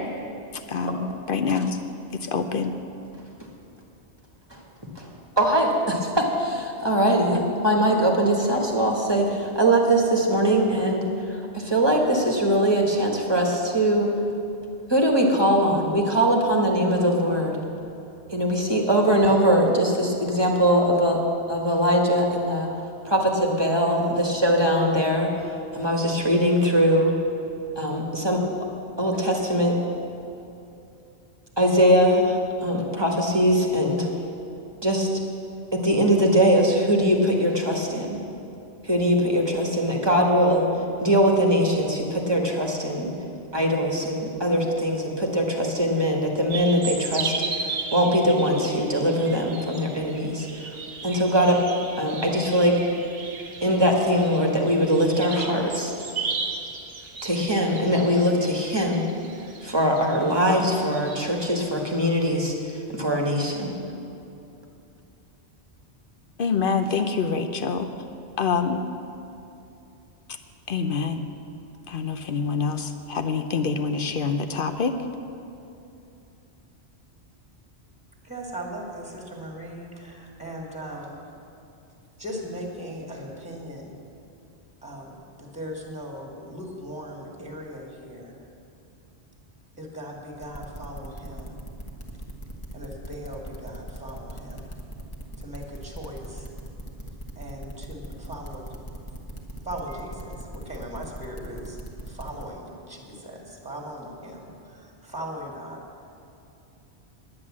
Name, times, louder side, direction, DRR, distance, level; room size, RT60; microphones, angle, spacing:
voice 1, 0.7-1.8 2.2-2.7 66.4-67.9 68.4-68.8 70.7-71.2 71.9-74.9, left 5 dB, 55° left, 7 dB, 0.8 m, -26 dB
voice 2, 4.9-14.1 14.9-17.6 18.3-21.2 21.5-22.7 23.0-27.2 27.7-28.4 29.0-29.8 31.6-34.1 34.8-35.1 35.7-38.2 38.8-40.7 41.0-43.1 43.5-50.8 51.0-51.6 52.0-52.8 53.6-55.9 57.2-59.0 59.6-63.8, equal, 25° right, 0 dB, 1.4 m, -22 dB
sound 1, 46.5-61.6, right 4 dB, 85° right, 1.3 m, -36 dB
voice 3, 78.2-81.1 82.2-83.9 84.8-88.3 89.8-91.6 92.7-94.7 95.4-96.5 97.3-98.6 99.6-101.8 102.1-105.8, equal, 5° right, -1 dB, 1.8 m, -38 dB
sound 2, 90.4-102.4, equal, 25° left, 1.4 m, -38 dB
10.5 x 9.9 x 7.4 m, 2.8 s
omnidirectional pair, 1.2 m